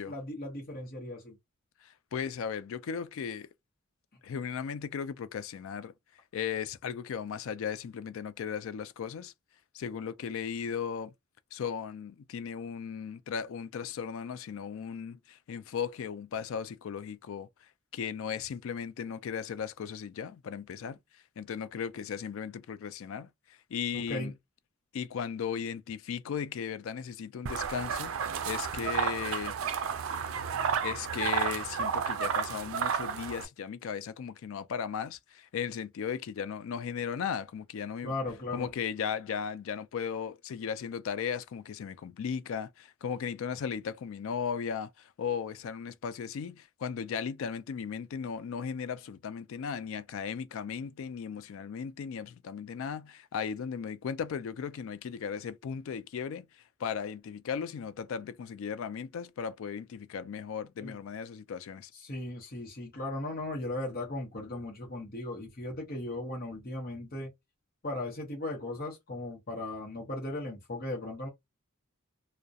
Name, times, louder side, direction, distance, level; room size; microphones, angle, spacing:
voice 1, 0.0-1.4 23.9-24.3 38.0-38.7 60.8-61.0 61.9-67.3 67.8-71.3, left 2 dB, 45° left, 0.8 m, -37 dB
voice 2, 1.8-3.5 4.2-5.9 6.3-9.3 9.7-11.1 11.5-17.5 17.9-21.0 21.4-23.3 23.7-24.3 24.9-28.1 28.4-29.5 30.8-38.1 38.5-56.5 56.8-61.9, left 7 dB, 65° left, 0.3 m, -36 dB
sound 1, 27.5-33.5, right 6 dB, 65° right, 0.4 m, -32 dB
2.3 x 2.1 x 2.6 m
head